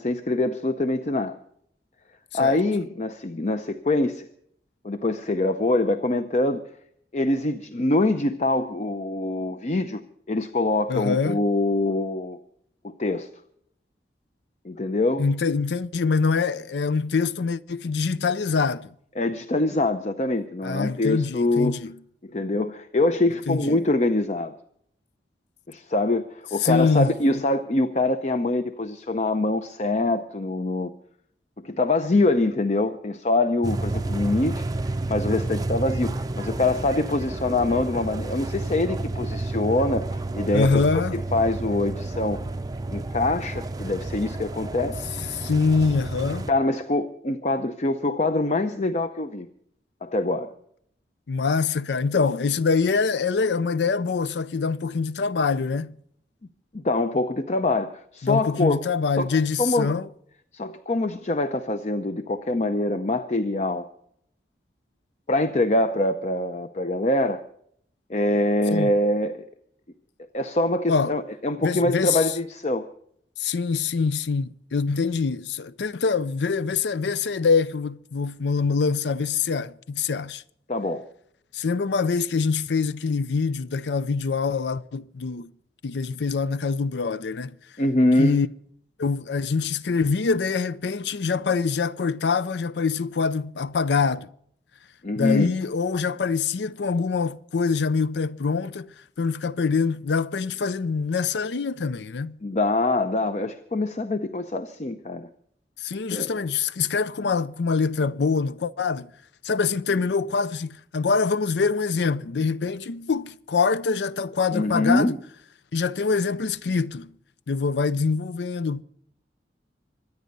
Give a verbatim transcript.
sem escrever absolutamente nada. Certo. Aí, na, na sequência, depois que você gravou, ele vai comentando, eles, no editar o, o vídeo, eles colocam uhum. o, o texto. Entendeu? Entendi, mas não é, é um texto meio que digitalizado. É digitalizado, exatamente. Não ah, é um entendi, texto, entendi. Entendeu? Eu achei que ficou entendi. muito organizado. Sabe? O Sim. cara sabe e, o, sabe, e o cara tem a manha de posicionar a mão certo no, no, porque tá vazio ali, entendeu? Tem só ali o, por exemplo, o limite, mas o restante tá vazio. Mas o cara sabe posicionar a mão de uma maneira. Eu não sei se é ele que posiciona e daí uhum. a pessoa que faz a edição encaixa, que deve ser isso que acontece. Sim, aham. Uhum. Cara, mas ficou um quadro, foi o quadro mais legal que eu vi até agora. Massa, cara. Então, isso daí é, é legal, uma ideia boa, só que dá um pouquinho de trabalho, né? Dá um pouco de trabalho. Só dá um pouquinho por, de trabalho, de edição. Como, só que como a gente já vai estar fazendo, de qualquer maneira, material para entregar para a galera, é... Sim. É só uma questão, ah, é um pouquinho vê, mais de trabalho se... de edição. Sim, sim, sim. Eu entendi. Tenta ver, ver, se, ver essa ideia que eu vou, vou lançar, ver se você, o que você acha. Tá bom. Você lembra uma vez que a gente fez aquele vídeo, daquela videoaula lá do, do que a gente fez lá na casa do brother, né? Uhum. Que eu, a gente escrevia, daí de repente já, apare, já cortava, já aparecia o quadro apagado. Uhum. Daí, ou já aparecia com alguma coisa já meio pré-pronta, para não ficar perdendo. Dava pra gente fazer nessa linha também, né? Dá, dá. Eu acho que começar, vai ter que começar assim, cara. Sim, justamente. Escreve com uma, com uma letra boa no quadro. Sabe assim, terminou o quadro, assim, agora vamos ver um exemplo. De repente, puc, corta, já tá o quadro uhum. apagado e já tem um exemplo escrito. Vai desenvolvendo.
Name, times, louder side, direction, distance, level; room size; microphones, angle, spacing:
voice 1, 0.0-1.3 2.3-4.3 4.8-6.6 7.1-10.0 10.3-12.4 12.8-13.3 14.6-15.2 19.2-21.8 22.2-24.5 25.7-30.9 31.6-34.6 35.1-42.4 42.9-45.1 46.5-49.5 50.0-50.5 56.7-58.8 59.2-59.3 59.6-59.9 60.5-63.9 65.3-67.4 68.1-69.4 70.3-72.8 80.7-81.0 87.8-88.4 95.0-95.5 102.4-105.3 106.1-106.3 114.5-115.2, left 2 dB, 40° left, 0.6 m, -24 dB
voice 2, 10.9-11.4 15.2-18.9 20.6-22.0 23.5-23.8 26.6-27.1 40.5-41.2 45.2-46.5 51.3-56.0 58.2-60.1 68.7-68.9 70.9-71.2 71.6-72.3 73.4-80.4 81.5-85.5 85.8-87.6 88.2-88.5 89.0-94.3 95.2-102.4 105.8-109.1 109.4-115.1 115.7-117.1 117.5-118.8, left 5 dB, 80° left, 0.5 m, -24 dB
sound 1, 33.6-46.5, right 2 dB, 20° right, 0.5 m, -30 dB
24.0 x 9.4 x 5.3 m
head